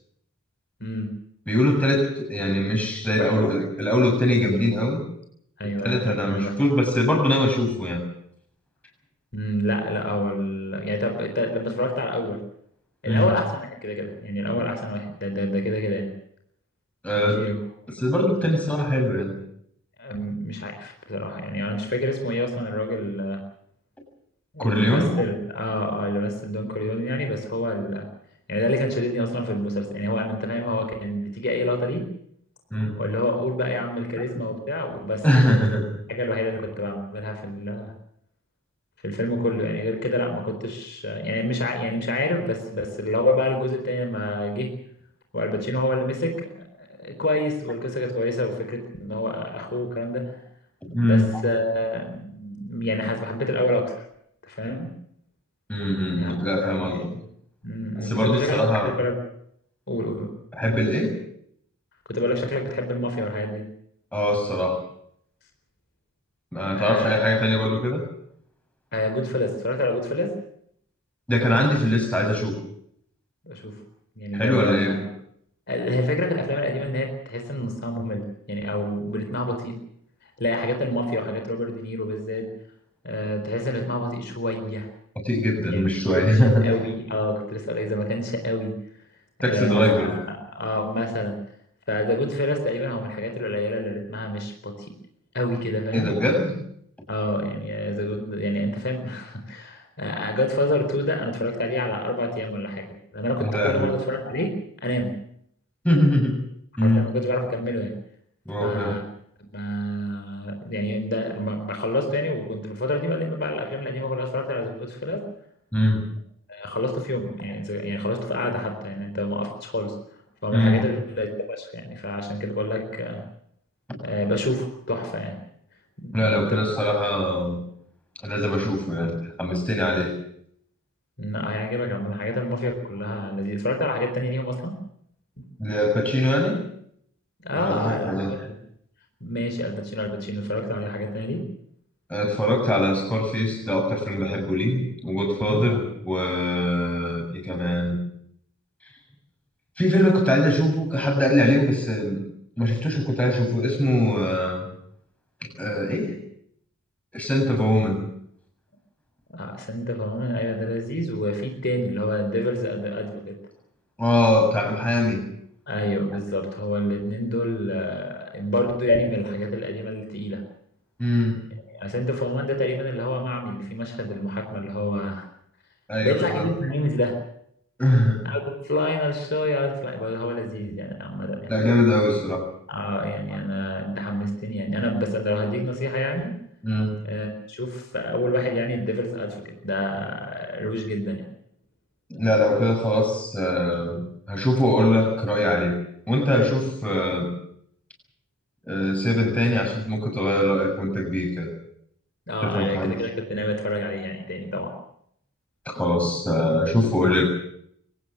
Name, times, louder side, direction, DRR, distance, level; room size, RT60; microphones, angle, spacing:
voice 1, 1.5-5.0 5.6-8.0 13.1-13.3 17.0-17.4 18.0-19.4 24.6-25.2 32.7-33.0 35.2-35.9 50.9-51.3 55.7-57.1 58.0-58.9 60.5-61.1 64.1-64.8 66.5-68.0 71.3-72.6 74.3-75.0 85.3-86.7 89.4-90.2 95.9-96.6 103.4-103.9 105.8-106.4 106.8-107.1 108.5-108.9 115.7-116.1 120.5-120.9 126.1-127.6 128.2-130.1 135.6-136.6 137.6-138.3 142.1-148.0 149.8-152.2 152.6-154.7 155.4-156.2 157.1-158.0 164.0-165.2 171.0-171.4 175.9-176.5 177.8-178.2 181.5-182.4 186.6-186.9 192.1-195.8 196.1-197.3 198.6-201.5 202.4-202.9 205.7-207.2, left 1 dB, 5° left, 1 dB, 7.2 m, -22 dB
voice 2, 5.6-6.6 9.3-12.4 13.0-16.1 17.2-17.6 20.0-23.4 24.5-28.1 28.5-32.0 33.0-35.6 36.1-37.9 39.0-44.7 45.3-50.3 50.9-54.0 54.4-54.9 56.1-57.2 57.6-58.6 59.0-59.2 59.9-60.3 62.1-63.6 66.7-67.2 68.9-70.3 73.4-73.8 74.2-75.0 75.7-79.7 80.4-82.5 83.0-84.9 85.7-85.8 86.1-88.7 89.4-91.4 91.9-94.7 95.3-96.1 97.1-102.9 103.1-104.5 104.8-105.1 106.8-107.9 108.6-109.0 109.5-115.2 116.5-119.9 120.4-123.2 124.0-125.4 126.0-126.6 131.2-134.7 135.4-135.5 137.4-138.2 138.5-138.6 139.2-141.4 145.4-145.6 159.3-163.3 165.7-170.4 171.7-175.2 176.0-177.2 178.2-181.5 182.7-186.3 187.0-191.3 202.3-204.7, left 1 dB, 55° left, 5 dB, 4.3 m, -27 dB
24.5 x 18.5 x 7.5 m, 0.69 s
head